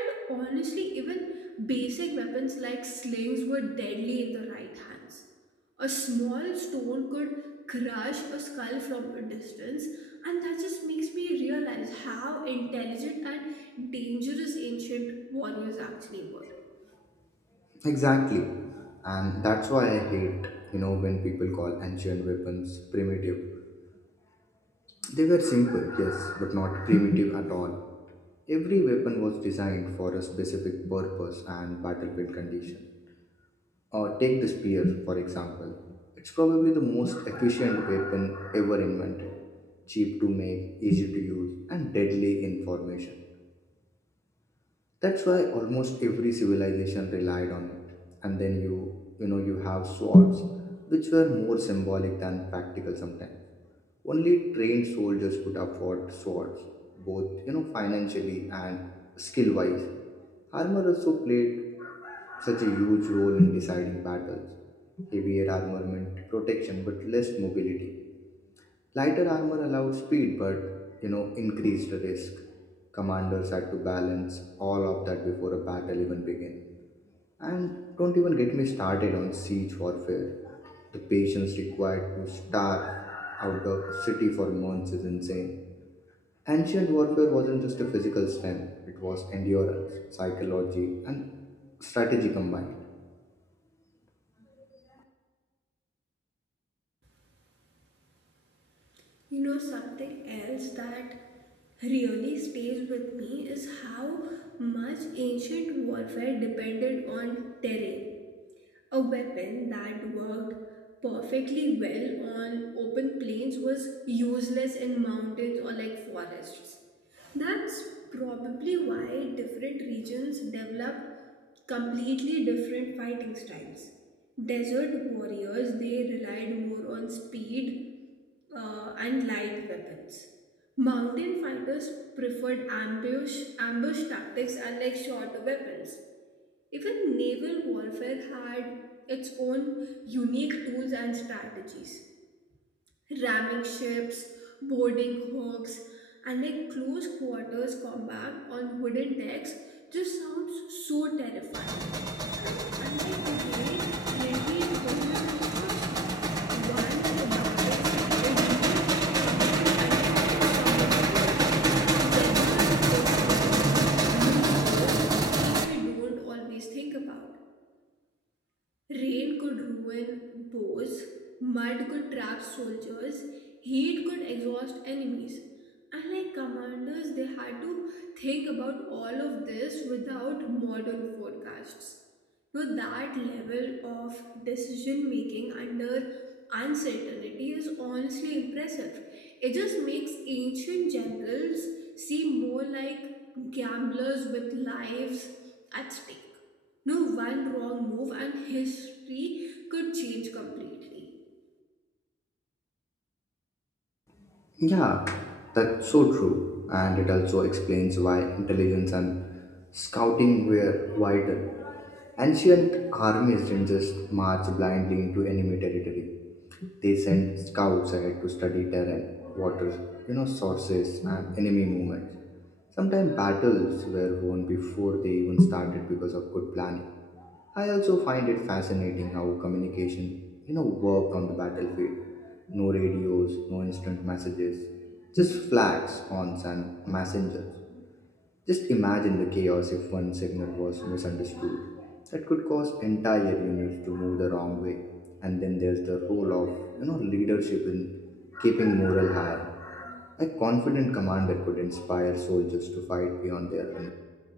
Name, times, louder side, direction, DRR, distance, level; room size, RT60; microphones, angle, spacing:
voice 1, 0.0-5.2 5.8-7.4 7.7-16.4 99.3-101.1 101.8-108.1 108.9-110.6 111.0-116.7 117.1-117.8 118.1-121.0 121.7-123.9 124.4-127.8 128.5-130.2 130.8-131.9 132.2-135.9 136.7-138.7 139.1-139.7 140.1-142.0 143.1-149.5 149.9-151.9 152.4-156.1 156.5-161.3 162.0-167.3 168.9-171.1 171.4-173.2 173.6-175.4 175.9-181.9 182.5-186.1 186.5-191.7 192.0-193.0 193.4-195.3 195.7-196.2 196.9-201.0, right 2 dB, 65° right, 1 dB, 1.9 m, -32 dB
voice 2, 17.8-23.4 25.0-27.8 28.5-32.8 33.9-35.7 36.2-39.4 39.9-43.1 45.0-47.8 48.2-48.9 49.2-50.4 50.9-53.3 54.0-56.5 57.0-58.8 59.2-59.9 60.5-64.4 65.0-67.9 68.9-70.7 71.0-72.3 72.9-76.5 77.4-85.5 86.5-89.8 90.2-91.2 91.8-92.7 204.6-209.4 209.7-216.1 216.6-222.0 222.8-226.8 227.2-230.2 230.5-232.0 232.2-234.6 235.1-237.4 237.7-237.8 238.5-244.8 245.2-247.9 248.3-253.9, left 1 dB, 15° left, 5 dB, 0.7 m, -27 dB
sound 1, 151.5-165.7, right 2 dB, 20° right, 0.6 m, -27 dB
13.5 x 7.9 x 6.0 m, 1.5 s
head